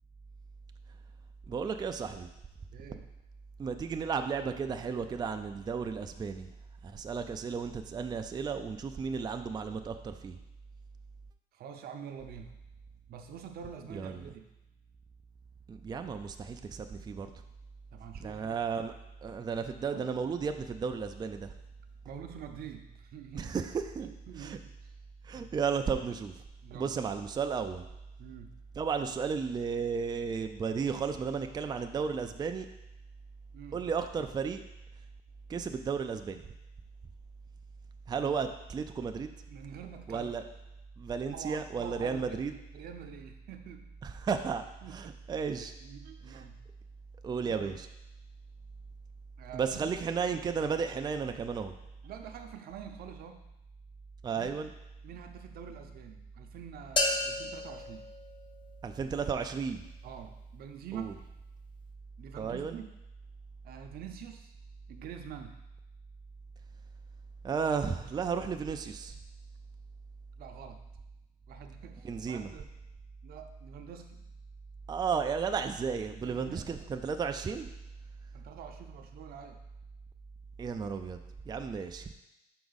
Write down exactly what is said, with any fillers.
بقول لك ايه يا صاحبي؟ ايه. ما تيجي نلعب لعبة كده حلوة كده عن الدوري الأسباني. هسألك أسئلة وأنت تسألني أسئلة ونشوف مين اللي عنده معلومات أكتر فيه. خلاص يا عم يلا بينا. بس بص الدوري الاسباني لعبه يلا. ايه؟ يا عم مستحيل تكسبني فيه برضه. طبعا ده نشوف. أنا ده أنا في الدوري، ده أنا مولود يا ابني في الدوري الأسباني ده. مولود في مدريد. يلا طب نشوف. بص يا يلا. معلم، السؤال الأول. مم. طبعا السؤال اللي بديهي خالص ما دام هنتكلم عن الدوري الأسباني. قول مم. لي أكتر فريق كسب الدوري الأسباني. هل هو أتلتيكو مدريد من غير ما اتكلم. ولا فالنسيا طبعا ولا طبعا ريال مدريد؟ مدريد. ريال مدريد. ايش؟ يلا. قول يا باشا. بس آه. خليك حنين كده، انا بادئ حنين انا كمان اهو. لا ده حاجه في الحنين خالص اهو. مين ايوه. مين هداف الدوري الاسباني ألفين ألفين وتلاتة وعشرين؟ ألفين وتلاتة وعشرين. اه بنزيما، قول. ايوه. ليفاندوسكي، آه فينيسيوس، جريزمان. اه لا، هروح لفينيسيوس. لا غلط. واحد. واحد. بنزيما. لا ليفاندوسكي. اه يا جدع ازاي بوليفاندوسكي كان تلاتة وعشرين؟ كان تلاتة وعشرين في برشلونه عادي. يا نهار ابيض. يا عم ماشي.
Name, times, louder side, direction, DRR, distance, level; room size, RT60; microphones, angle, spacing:
voice 1, 1.5-2.3 3.6-6.5 6.8-10.4 13.9-14.2 15.7-17.3 18.2-18.9 19.2-21.5 23.3-24.1 24.4-24.6 25.2-26.4 26.7-27.9 28.8-32.7 33.7-34.6 35.5-36.4 38.1-39.3 40.1-40.4 41.0-42.5 44.0-45.7 46.3-46.4 47.2-47.9 49.5-51.7 54.2-54.7 58.8-59.8 60.9-61.1 62.4-62.8 67.4-69.2 72.0-72.5 74.9-77.7 80.6-81.2 81.5-82.1, right 6 dB, 25° right, 6 dB, 0.4 m, -33 dB
voice 2, 2.7-3.0 11.5-12.5 13.1-14.5 17.9-18.6 19.9-20.0 22.0-23.6 24.0-24.9 25.3-25.5 26.6-27.0 28.2-28.6 33.5-33.9 39.5-40.3 41.3-42.4 42.7-43.9 44.8-45.2 45.8-46.6 47.3-47.8 49.4-50.0 52.0-53.4 54.3-54.5 55.0-58.1 60.0-61.2 62.2-62.9 63.6-64.5 64.9-65.6 70.4-70.8 71.5-72.7 73.2-74.3 76.2-76.8 78.3-79.6, right 8 dB, 65° right, 6 dB, 0.7 m, -46 dB
sound 1, 57.0-58.9, left 2 dB, 30° left, 0.7 m, -33 dB
6.0 x 4.7 x 4.0 m, 0.91 s
cardioid pair, 110°, 17 cm